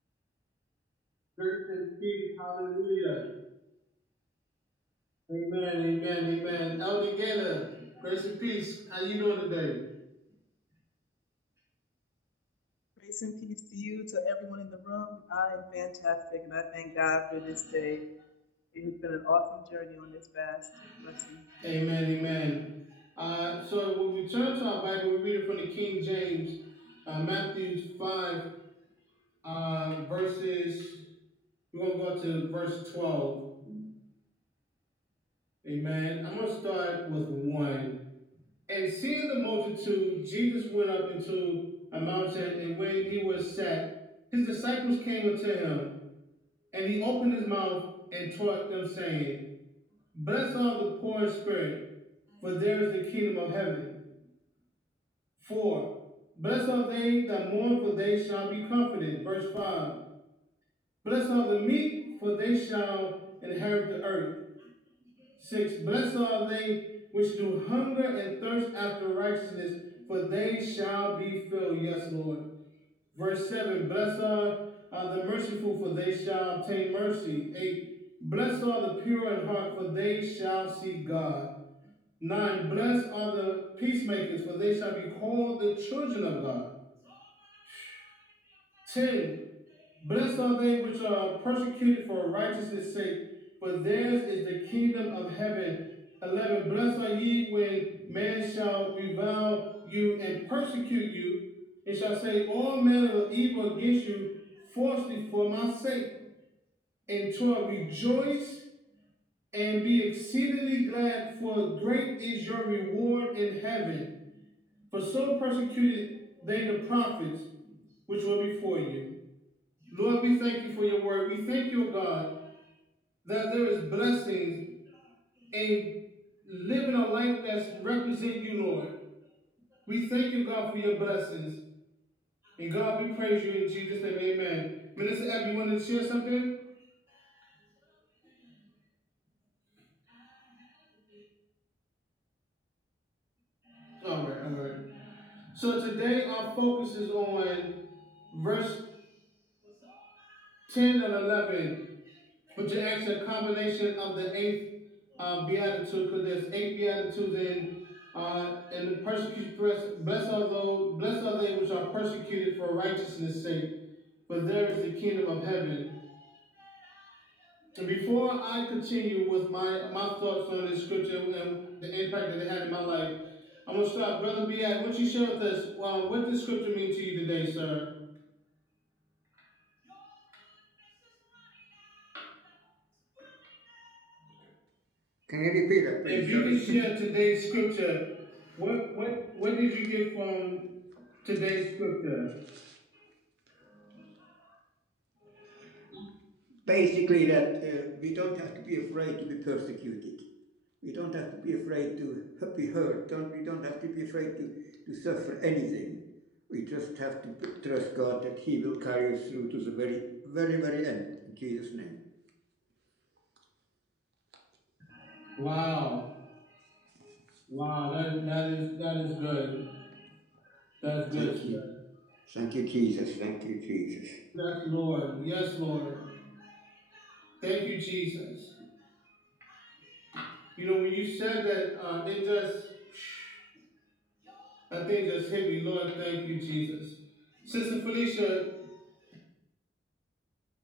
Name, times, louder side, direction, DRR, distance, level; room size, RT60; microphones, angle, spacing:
voice 1, 1.4-3.2 5.3-9.8 17.7-17.8 20.8-22.6 23.2-26.5 26.8-28.4 29.4-31.1 31.7-33.4 33.6-33.9 35.6-37.9 38.7-41.6 41.9-43.8 44.3-45.9 46.7-47.8 48.1-49.4 50.1-51.8 52.4-53.9 55.4-55.9 56.4-60.0 61.0-63.1 63.4-64.3 64.6-64.7 65.2-66.8 67.1-69.7 70.1-72.4 73.1-74.5 74.9-77.8 78.2-81.5 82.2-86.7 87.0-88.2 88.8-89.3 90.0-93.1 93.6-95.8 96.2-101.4 101.9-104.3 104.7-106.1 107.1-108.6 109.5-114.1 114.9-116.0 116.4-117.3 117.7-117.8 118.1-119.1 119.9-122.3 123.2-124.7 125.4-125.9 126.4-128.9 129.9-131.5 132.6-134.7 135.0-136.5 140.1-140.4 141.1-141.2 143.9-148.7 149.8-152.2 152.5-154.6 155.1-163.7 164.3-166.3 166.6-177.9 179.9-180.4 180.8-180.9 181.3-182.5 183.2-184.4 186.1-190.6 191.2-192.6 193.9-194.3 195.4-195.7 195.9-196.0 214.9-216.3 217.0-217.1 217.5-220.1 220.8-221.7 222.4-222.5 224.3-228.6 229.5-233.5 234.2-236.9 237.4-238.8, equal, 15° right, -6 dB, 2.7 m, -31 dB
voice 2, 13.0-18.0 18.7-20.6 21.0-21.4, left 5 dB, 85° left, 11 dB, 0.5 m, -33 dB
voice 3, 185.3-186.8 192.6-192.7 196.7-200.1 200.8-204.5 204.9-206.0 206.5-211.1 211.4-211.9 221.1-221.6 222.3-224.2, right 3 dB, 60° right, 3 dB, 0.9 m, -31 dB
6.3 x 3.7 x 6.1 m, 0.89 s
head